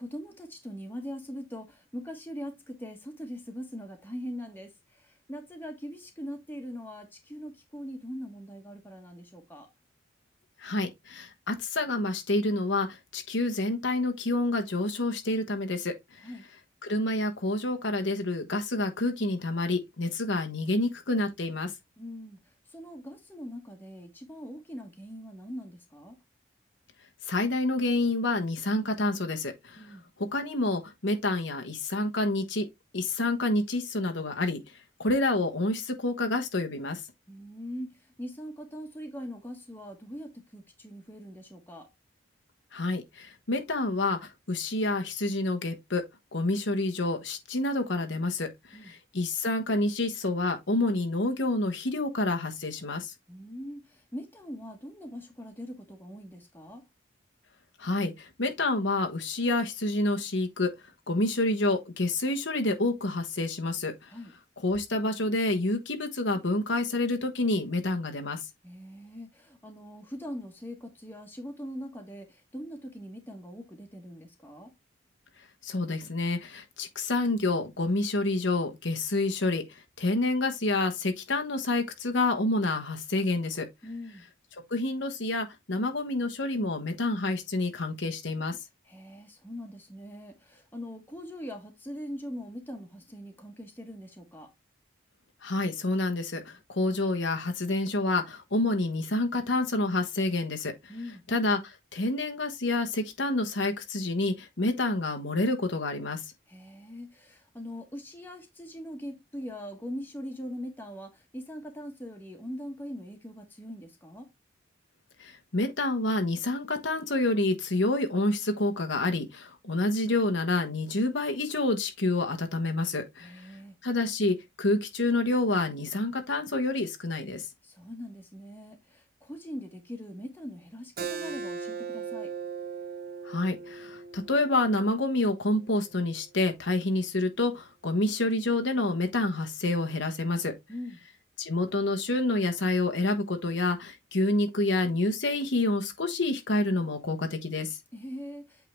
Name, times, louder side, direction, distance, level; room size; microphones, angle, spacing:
voice 1, 0.0-9.7 16.2-16.5 22.0-22.4 22.7-26.2 29.8-30.1 37.3-41.9 48.7-48.9 53.3-56.8 64.1-64.3 68.6-74.7 83.8-84.2 88.8-94.5 100.9-101.2 106.5-114.3 123.2-123.7 127.6-132.3 140.7-141.0 147.9-148.7, equal, 10° left, 1.4 m, -41 dB
voice 2, 10.6-15.9 16.8-21.7 27.3-29.8 30.3-32.7 32.9-34.6 35.0-37.0 42.7-46.0 46.3-48.5 48.8-53.1 57.8-60.7 61.1-64.1 64.6-68.4 75.6-79.6 80.0-83.7 84.7-88.6 95.4-100.7 101.3-106.2 115.2-123.3 123.8-127.5 133.2-140.5 141.4-147.8, left 2 dB, 70° left, 1.2 m, -28 dB
Keyboard (musical), 131.0-136.2, right 5 dB, 45° right, 0.7 m, -39 dB
8.2 x 3.8 x 3.3 m
head